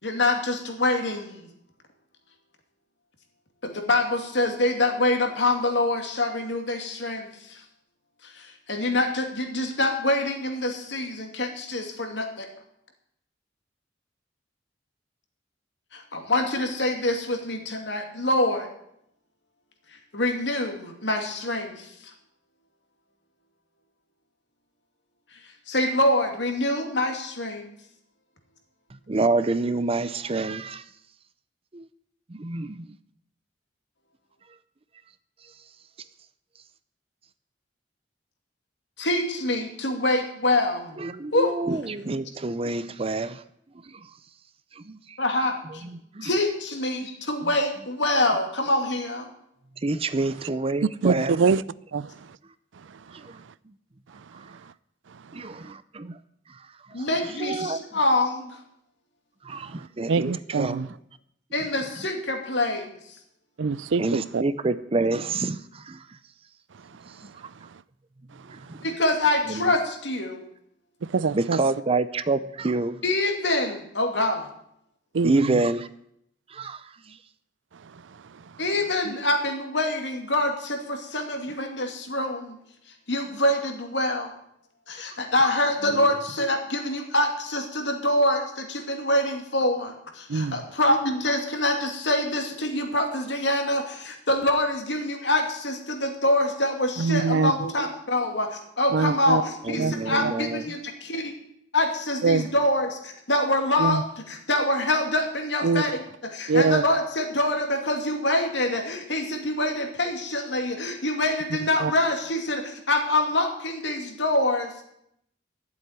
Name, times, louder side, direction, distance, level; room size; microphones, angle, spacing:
voice 1, 0.0-1.5 3.6-7.6 8.2-12.5 15.9-18.7 20.1-22.1 25.7-27.7 39.0-41.0 41.3-41.5 45.2-45.9 46.2-49.3 56.9-58.6 61.5-62.9 68.8-70.4 73.0-74.5 78.6-82.6 83.1-84.3 84.9-101.3 101.7-114.8, left 1 dB, 70° left, 2.5 m, -25 dB
voice 2, 28.9-30.8 31.7-31.9 32.3-33.0 41.0-43.4 43.8-44.1 44.7-45.2 45.7-46.3 49.8-51.4 53.1-53.4 53.7-53.8 54.3-54.5 55.3-56.2 56.5-57.8 59.4-60.8 61.6-61.7 64.0-66.2 67.1-67.2 68.5-68.8 69.5-69.7 71.3-73.0 75.2-75.9 76.5-77.2 79.1-79.2 85.1-85.2 85.8-86.1 99.6-100.6, right 3 dB, 30° right, 0.6 m, -28 dB
voice 3, 50.8-51.6 51.9-52.1 52.9-53.0 54.4-54.6 55.2-55.4 60.1-60.9 63.6-64.4 67.2-67.3 67.6-67.7 68.7-68.8 71.0-71.6 75.1-75.6 77.8-78.0 90.3-90.6 97.0-97.5 98.9-99.4 99.8-99.9 100.2-100.3 102.2-102.5 103.8-104.0 105.6-105.8 106.5-106.8 111.8-111.9, right 4 dB, 85° right, 0.5 m, -24 dB
12.5 x 7.9 x 9.6 m
head